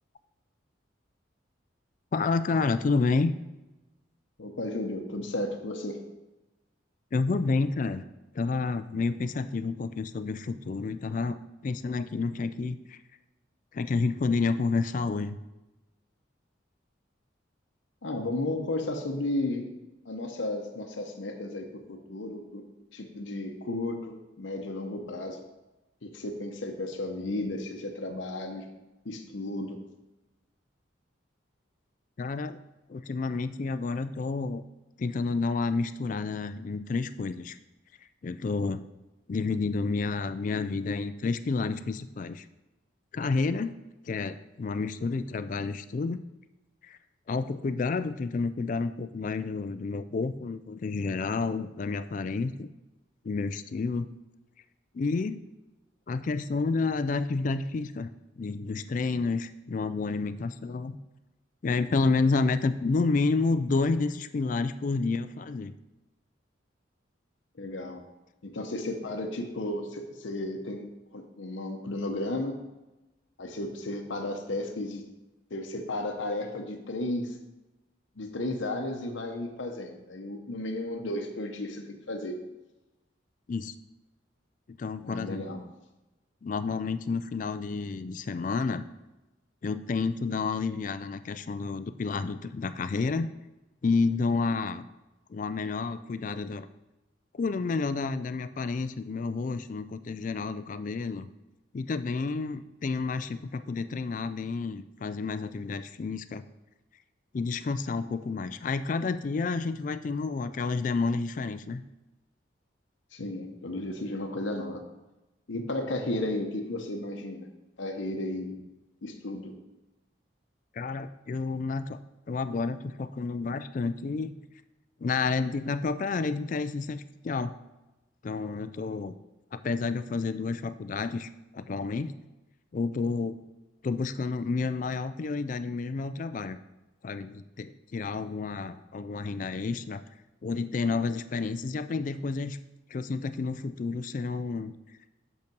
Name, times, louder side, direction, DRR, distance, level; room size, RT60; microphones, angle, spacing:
voice 1, 2.1-3.3 7.1-8.1 8.3-13.0 13.7-15.4 32.2-32.6 32.9-34.6 35.0-37.6 38.2-38.8 39.3-42.5 43.1-43.8 44.1-46.2 46.8-47.0 47.3-52.7 53.2-54.1 54.9-55.4 56.1-58.1 58.4-61.0 61.6-65.7 83.5-83.7 84.7-85.7 86.4-88.9 89.6-93.3 93.8-94.8 95.3-96.7 97.3-101.3 101.7-106.4 107.3-111.8 120.7-122.0 122.3-124.3 125.0-127.6 128.2-129.1 129.5-132.1 132.7-133.4 133.8-136.6 137.0-140.0 140.4-142.6 142.9-144.7, left 4 dB, 40° left, 12 dB, 0.3 m, -30 dB
voice 2, 4.4-6.0 18.0-19.7 20.1-22.6 22.9-25.4 26.0-28.6 29.0-29.8 67.6-68.0 68.4-72.6 73.4-75.0 75.5-77.3 78.2-82.4 85.0-85.6 113.1-114.8 115.5-117.5 117.8-118.6 119.0-119.5, left 1 dB, 70° left, 3 dB, 0.8 m, -34 dB
6.6 x 5.4 x 5.2 m, 1.0 s
head